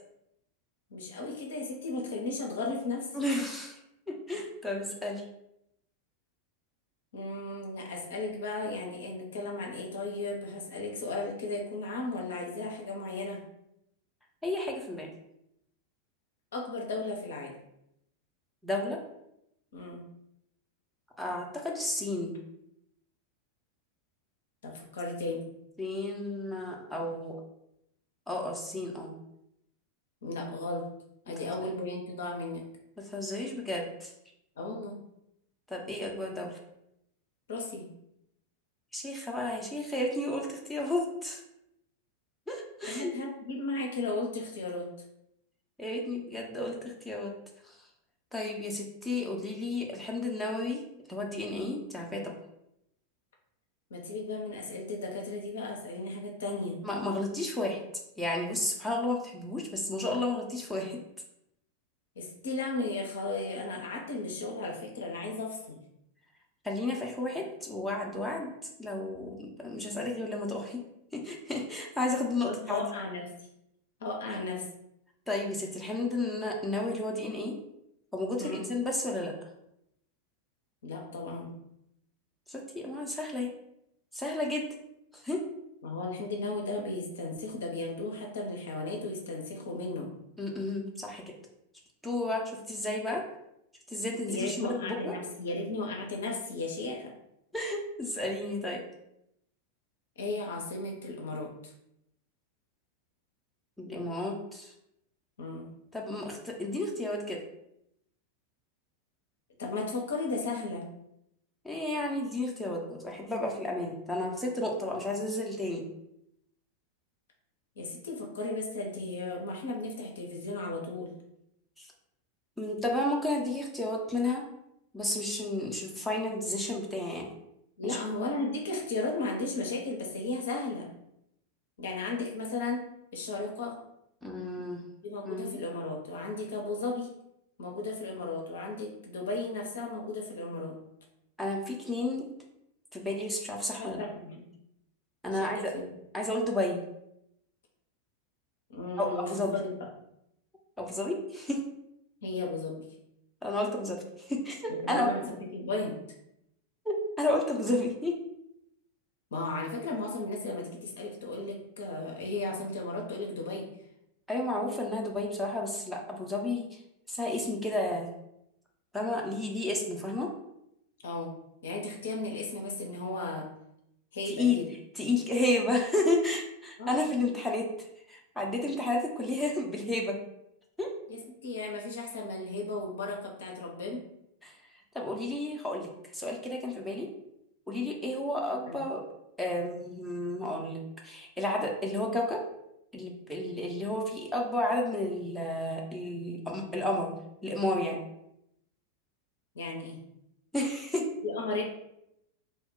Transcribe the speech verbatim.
مش أوي كده يا ستي، ما تخلّينيش أتغر في نفسي. طب اسألي. إمم، لأ أسألِك بقى يعني نتكلم عن إيه طيب؟ هاسألِك سؤال كده يكون عام والّا عايزاه حاجة معيّنة؟ أي حاجة في دماغِك. أكبر دولة في العالم. دولة؟ إمم. أعتقد الصين. طب فكّري تاني. الصين أو آه، آه الصين آه. لأ غلط، أدي أول point ضاع منِّك. ما تهزريش بجد. آه والله. طب إيه أكبر دولة؟ روسيا. يا شيخة بقى يا شيخة يا ريتني قُلت اختيارات. كانت هتجيب معاكِ لو قُلتِ اختيارات. يا ريتني بجد قُلت اختيارات. طيب يا ستي قولي لي الحمض النووي اللي هو الDNA أنتِ عارفاه طبعًا. ما تسيبِك بقى من أسئلة الدكاترة دي بقى، اسأليني حاجات تانية. ما ما غلطتيش في واحد، يعني بُصّي سبحان الله ما بتحبيهوش بس ما شاء الله ما غلطتيش في واحد. يا ستي لأ م خ أنا قعدت من الشغل على فكرة، أنا عايزة أفصل. خلّينا في آخر واحد ووعد، وعد لو مش هاسألِك غير لمّا تُقفي. عايزة آخُد النقطة خلاص بتاعتي. هاوقّع نفسي، هاوقّع نفسي. طيب يا ستي الحمض الن النووي اللي هو DNA هو موجود في إمم. الإنسان بس والّا لأ؟ لأ طبعًا. شُفتِ أهو سهلة أهي، سهلة جدًا. ما هو الحمض النووي ده بيستنسخوا ده بياخدوه حتى من الحيوانات ويستنسخوا منه. إمم، إمم، صح كده، شطورة، شُفتِ إزاي بقى؟ شُفتِ إزاي يا تنزلي ريتني شغلِك وقّعت بُكرة؟ نفسي، يا ريتني وقّعت نفسي يا شيخة. اسأليني طيب. إيه هي عاصمة الإمارات؟ الإمارات. إمم. طب م اخت ادّيني اختيارات كده. طب ما تفكّري ده سهلة. إيه يعني ادّيني اختيارات برضه، أحب أبقى في الأمان، ده أنا خسرت نقطة بقى مش عايزة أنزل تاني. يا ستي فكّري بس أنتِ ما إحنا بنفتح التلفزيون على طول. إمم، طب أنا ممكن أدّيكِ اختيارات منها، بس مش مش الfinal decision بتاعي يعني، لأ ماشي؟ هو أنا هادّيكِ اختيارات ما عنديش مشاكل، بس هي سهلة. يعني عندِك مثلًا الشارقة إمم، دي موجودة إمم، في الإمارات، وعندِك أبو ظبي موجودة في الإمارات، وعندِك دبي نفسها موجودة في الإمارات. أنا في اتنين في بالي بس مش عارفة صح والّا لأ. فكّري. أنا شكِّك عايزة فيهم. عايزة أقول دبي أو إمم، أبو ظبي. فكّري بقى. أبو ظبي؟ هي أبو ظبي. أنا قُلت أبو ظبي. بس أنا برضه أنا قُلت سبتِك الpoint. أنا قُلت أبو ظبي. ما هو على فكرة معظم الناس لمّا تيجي تسألِك تقول لِك إيه هي عاصمة الإمارات، تقول لِك دبي. أيوه معروفة إنها دبي بصراحة، بس لأ أبو ظبي باحسّها اسم كده فاهمة، ليه ليه اسمه فاهمة؟ آه، يعني أنتِ خدتيها من الاسم بس إن هو هيبة تقيل، كده. تقيل ك هيبة. أنا في آه. الامتحانات عدّيت امتحانات الكلية بالهيبة. يا ستي يعني ما فيش أحسن من الهيبة والبركة بتاعة ربنا. طب قولي لي هاقول لِك سؤال كده كان في بالي، قولي لي إيه هو أكبر آمم، هاقول لِك العدد اللي هو كوكب اللي ب ال اللي هو فيه أكبر عدد من ال القم القمر الأقمار يعني. يعني إيه؟ في قمرين؟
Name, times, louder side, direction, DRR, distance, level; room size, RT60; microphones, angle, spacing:
voice 1, 0.9-3.1 7.1-13.4 16.5-17.6 19.7-20.0 24.6-25.5 30.2-30.9 31.3-32.6 34.6-34.9 37.5-37.9 42.9-44.9 53.9-56.8 62.2-65.8 72.4-73.3 74.0-74.7 78.4-78.7 80.8-81.5 85.8-90.1 94.3-97.1 100.2-101.7 105.4-105.7 109.6-110.9 117.8-121.1 127.8-130.9 131.8-132.8 133.1-133.8 135.0-137.1 137.6-140.8 143.8-144.4 145.3-145.8 148.7-149.8 152.2-152.8 154.7-156.0 159.3-163.7 171.0-171.4 171.6-173.5 174.1-174.7 176.8-177.0 181.1-184.0 188.7-188.8 199.5-200.0 201.2-201.6, left 3 dB, 60° left, 1 dB, 0.5 m, -35 dB
voice 2, 3.1-3.8 4.1-5.2 14.4-15.1 18.6-19.0 21.2-22.4 25.8-27.4 28.3-29.1 33.0-34.1 35.7-36.5 38.9-41.4 42.5-43.1 45.8-47.3 47.7-47.8 48.3-50.8 51.1-52.3 56.8-57.8 58.2-61.0 66.6-68.5 68.8-70.8 71.1-72.8 75.3-77.6 78.1-79.3 82.5-83.5 84.1-84.6 85.1-85.4 90.4-91.3 92.0-93.2 93.9-95.1 97.5-98.8 103.8-104.7 105.9-107.4 111.6-115.9 121.8-121.9 122.6-124.4 124.9-127.3 127.8-128.0 134.2-134.8 135.3-135.6 141.4-142.3 142.9-144.0 145.2-145.6 146.1-146.8 149.0-149.6 150.8-151.6 153.4-155.1 156.8-158.1 164.3-166.8 167.1-168.1 168.9-170.3 174.3-174.7 175.0-180.2 180.8-180.9 184.4-184.5 184.9-187.1 187.7-189.0 189.4-192.4 192.9-197.1 197.4-198.0 200.5-201.1, left 2 dB, ahead, -2 dB, 0.5 m, -32 dB
2.1 x 2.0 x 3.6 m, 0.79 s
figure-of-eight pair, 90°, 0 cm